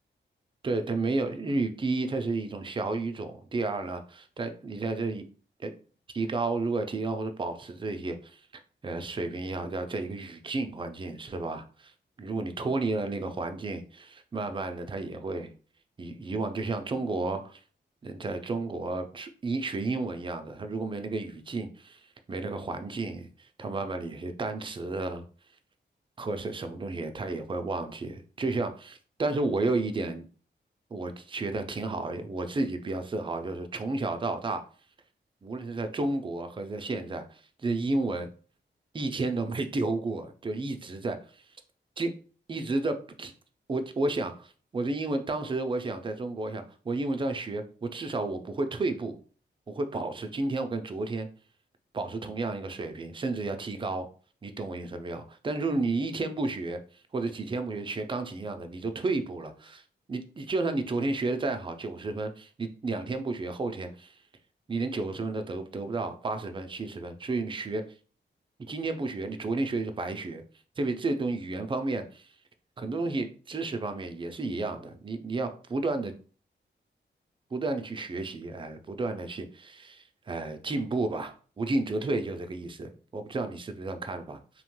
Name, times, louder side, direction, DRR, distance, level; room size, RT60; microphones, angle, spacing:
voice 1, 0.6-5.2 5.6-5.7 6.1-8.4 8.8-11.9 12.2-15.5 16.0-17.6 18.0-22.0 22.3-25.2 26.2-30.3 30.9-34.6 35.4-38.3 38.9-41.4 42.0-42.1 42.5-43.3 43.7-49.2 49.7-51.3 51.9-54.1 54.4-56.8 57.1-59.8 60.1-64.1 64.7-67.8 68.7-70.4 70.8-72.3 72.8-76.1 77.5-84.4, right 3 dB, 25° right, 7 dB, 0.4 m, -32 dB
2.8 x 2.1 x 3.0 m, 0.40 s
wide cardioid pair, 110°, 19 cm